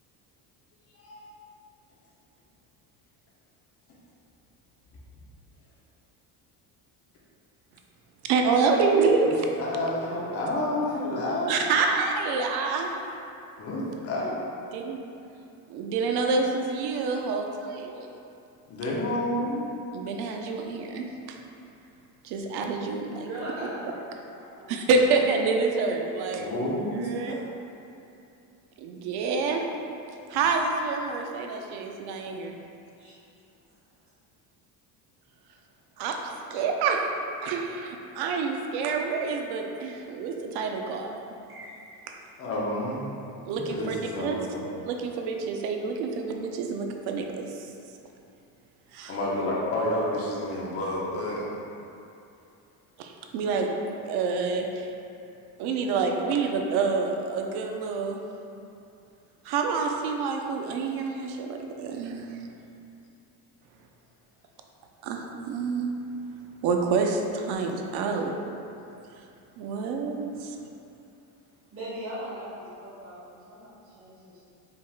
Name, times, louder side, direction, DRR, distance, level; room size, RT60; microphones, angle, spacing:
voice 1, 8.2-9.5 11.5-12.9 14.7-15.0 15.7-18.1 19.9-21.4 22.2-23.3 24.7-26.5 26.9-27.4 28.8-29.6 30.3-32.6 36.0-36.2 36.5-37.1 37.4-41.2 43.5-44.4 44.8-47.7 48.9-49.2 53.0-53.7 54.1-54.9 55.6-58.2 59.4-62.3 65.0-66.0 66.6-68.3 69.6-70.6, right 4 dB, 70° right, 3 dB, 0.6 m, -27 dB
voice 2, 9.6-11.6 13.6-14.7 18.7-19.7 26.4-27.4 42.4-43.1 43.5-44.7 49.1-51.5, left 1 dB, 35° left, -5 dB, 0.8 m, -30 dB
voice 3, 23.3-24.1 24.6-24.9 31.2-31.3 32.0-32.1 33.0-33.1 41.5-41.7 69.7-69.8 71.7-74.4, right 1 dB, 30° right, -10 dB, 1.4 m, -39 dB
5.3 x 3.5 x 2.4 m, 2.7 s
cardioid pair, 155°, 41 cm